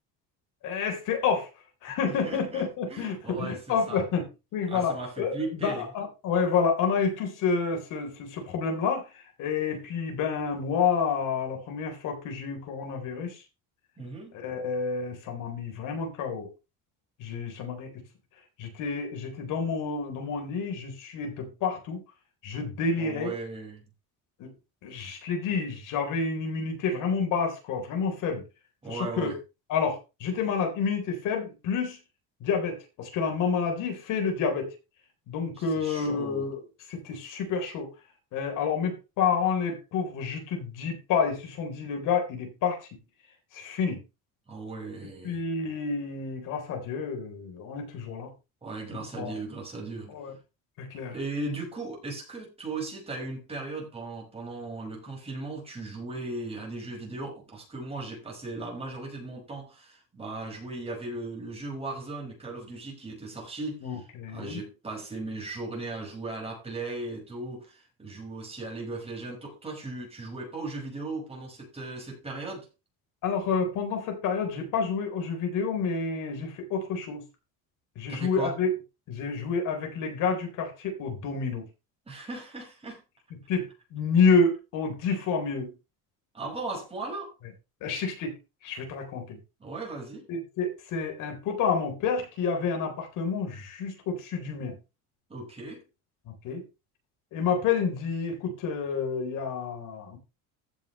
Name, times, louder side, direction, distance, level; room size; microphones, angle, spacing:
voice 1, 0.6-1.5 1.8-13.4 14.3-16.5 17.2-17.9 18.6-22.0 22.4-23.3 24.4-24.5 24.8-28.4 28.9-29.3 29.7-32.0 32.4-34.7 35.3-36.6 36.9-37.9 38.3-42.9 43.5-44.0 45.2-48.3 48.9-49.3 50.1-50.3 50.8-51.2 63.8-64.6 73.2-77.2 78.0-78.7 79.1-81.6 83.5-85.7 87.8-88.3 88.6-89.4 90.3-94.8 96.4-96.6 97.3-100.2, left 5 dB, 65° left, 3.9 m, -29 dB
voice 2, 2.0-4.0 4.7-5.9 14.0-14.3 23.0-23.8 28.8-29.4 35.6-36.5 44.5-45.4 48.6-50.2 51.1-72.7 78.1-78.5 82.1-83.0 86.3-87.3 89.6-90.3 95.3-95.8, right 2 dB, 20° right, 5.4 m, -37 dB
15.0 x 7.3 x 3.2 m
cardioid pair, 150°, 33 cm